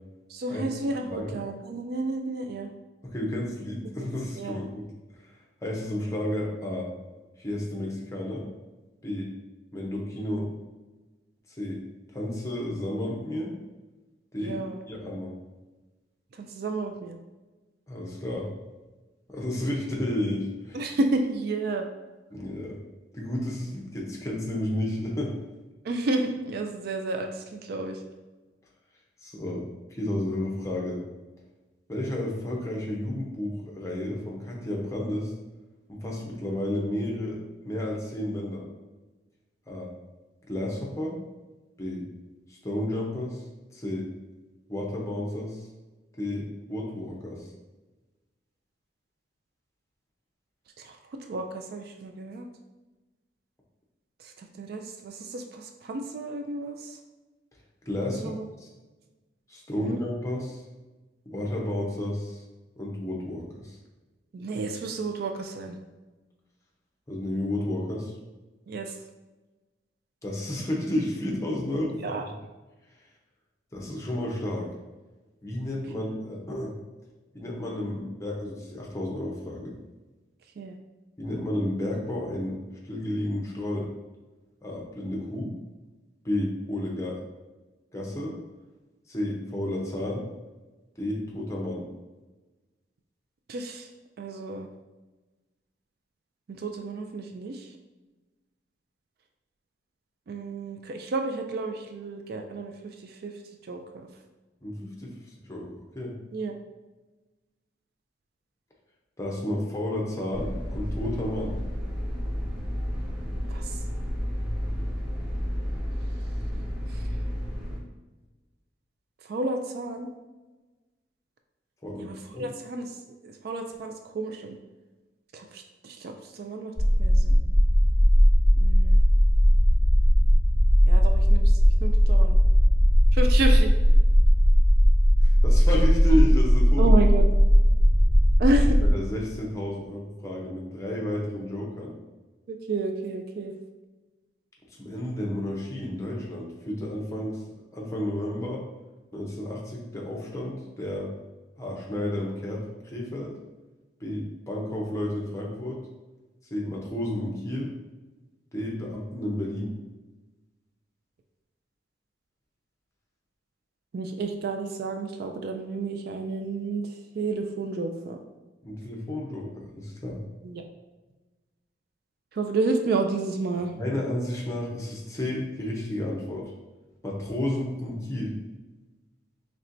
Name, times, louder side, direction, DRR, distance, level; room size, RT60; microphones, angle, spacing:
voice 1, 0.3-2.7 4.4-4.6 14.4-14.8 16.4-17.2 20.7-21.9 25.8-28.0 50.8-51.0 51.3-52.5 54.2-57.0 58.1-58.4 59.8-60.0 64.3-65.8 68.7-68.9 72.0-72.2 80.6-80.8 93.5-93.9 94.2-94.7 96.5-97.7 100.3-103.3 103.7-104.1 106.3-106.6 113.5-113.7 116.9-117.1 119.2-120.1 122.0-122.9 123.2-124.5 125.3-126.7 127.0-127.4 128.5-129.0 130.9-132.4 133.1-133.7 136.8-137.3 138.4-138.8 142.5-143.6 163.9-166.9 167.1-168.2 170.4-170.6 172.3-173.7, right 3 dB, 55° right, 5 dB, 0.4 m, -31 dB
voice 2, 1.0-1.4 3.0-4.8 5.6-6.9 7.4-8.5 9.0-9.3 9.7-10.5 11.6-11.8 12.1-13.5 14.3-14.6 14.9-15.3 17.9-18.5 19.3-20.9 22.3-22.8 23.1-25.4 29.2-31.0 31.9-35.3 35.9-37.4 37.7-38.7 39.7-39.9 40.5-41.2 41.8-42.0 42.5-43.4 43.7-44.1 44.7-45.6 46.2-47.4 57.9-58.3 58.6-58.7 59.5-60.6 61.3-62.4 62.8-63.8 67.1-68.1 70.2-72.3 73.7-74.7 75.4-76.8 77.3-79.7 81.2-82.6 82.9-83.9 84.6-85.5 86.2-87.2 87.9-88.4 89.1-90.2 91.0-91.8 104.6-105.1 105.5-105.7 105.9-106.1 109.2-111.5 121.8-122.1 122.3-122.5 135.2-137.0 138.9-141.9 144.7-147.4 147.7-148.6 149.1-151.1 151.6-153.3 154.0-155.8 156.5-157.7 158.5-159.7 168.6-170.2 173.7-176.5 177.0-178.3, left 1 dB, 15° left, -2 dB, 0.7 m, -31 dB
sound 1, 110.3-117.8, equal, 10° right, 1.5 m, -31 dB
sound 2, 126.8-138.9, equal, 80° right, 1.4 m, -18 dB
4.2 x 3.2 x 2.6 m, 1.2 s
head